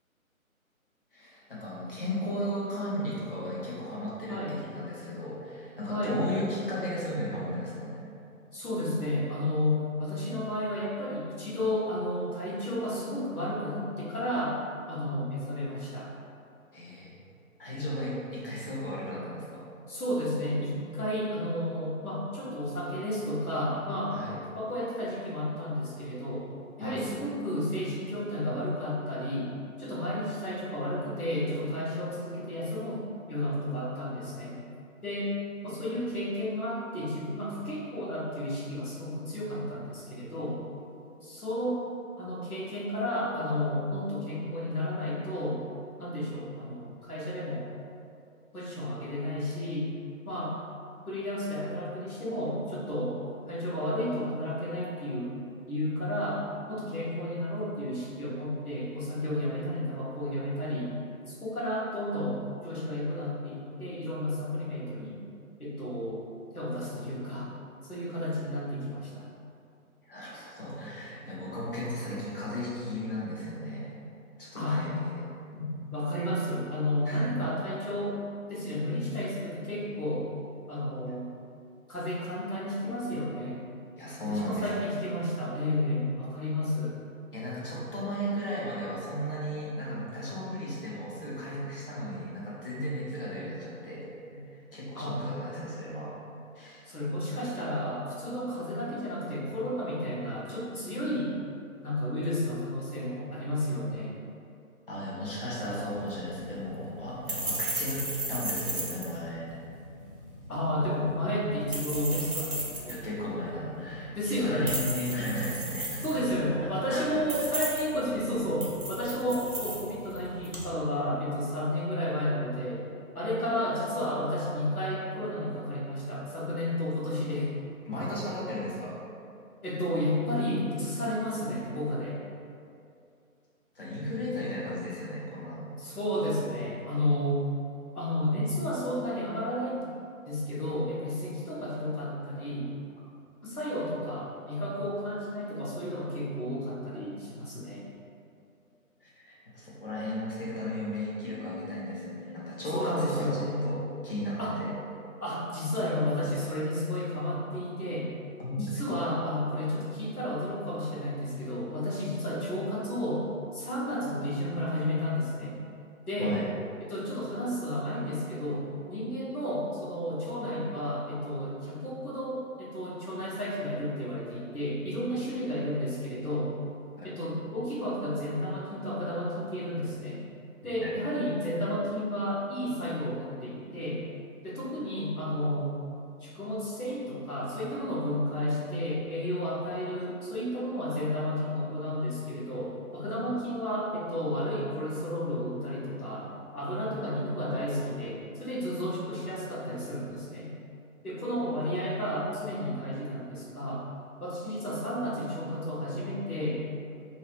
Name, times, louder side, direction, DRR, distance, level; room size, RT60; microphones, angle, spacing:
voice 1, 1.1-8.1 16.7-17.1 17.6-19.6 24.1-24.4 26.8-27.0 70.1-73.9 74.4-75.1 77.1-77.3 84.0-84.7 87.3-94.4 94.7-96.1 96.5-96.9 104.9-108.0 108.3-109.5 110.8-111.0 112.9-116.0 116.9-117.2 127.9-128.9 133.7-135.8 149.0-153.8 154.0-154.7 158.4-158.8 166.2-166.4 177.0-177.1 180.8-181.0 201.4-201.6, left 1 dB, 40° left, -7 dB, 0.8 m, -35 dB
voice 2, 5.9-6.2 8.5-14.6 14.9-16.1 17.7-17.9 19.9-24.2 24.5-26.5 26.8-29.5 29.8-34.6 35.0-35.4 35.6-40.6 41.2-41.8 42.2-45.6 46.0-47.7 48.5-49.9 50.2-50.6 51.1-53.2 53.5-55.3 55.7-60.9 61.3-65.2 65.6-66.2 66.5-67.5 67.9-69.3 74.5-74.8 75.5-78.2 78.5-80.3 80.7-81.3 81.9-83.6 84.2-86.9 94.9-95.3 96.8-101.3 101.8-104.2 110.5-113.1 114.1-114.7 116.0-122.8 123.1-127.5 129.6-132.2 135.8-137.4 137.9-139.9 140.2-142.7 143.4-147.8 152.7-153.7 154.4-154.5 155.2-158.1 158.6-165.6 166.1-166.3 166.8-176.5 177.0-180.2 180.6-184.0 184.4-185.7 186.2-200.5 201.0-203.8 204.2-206.9, left 1 dB, 90° left, -6 dB, 1.2 m, -32 dB
sound 1, 105.6-120.7, right 1 dB, 75° right, 1.0 m, -36 dB
sound 2, 151.3-156.4, left 5 dB, 20° left, 1.3 m, -49 dB
2.9 x 2.7 x 3.4 m, 2.5 s
figure-of-eight pair, 155°, 43 cm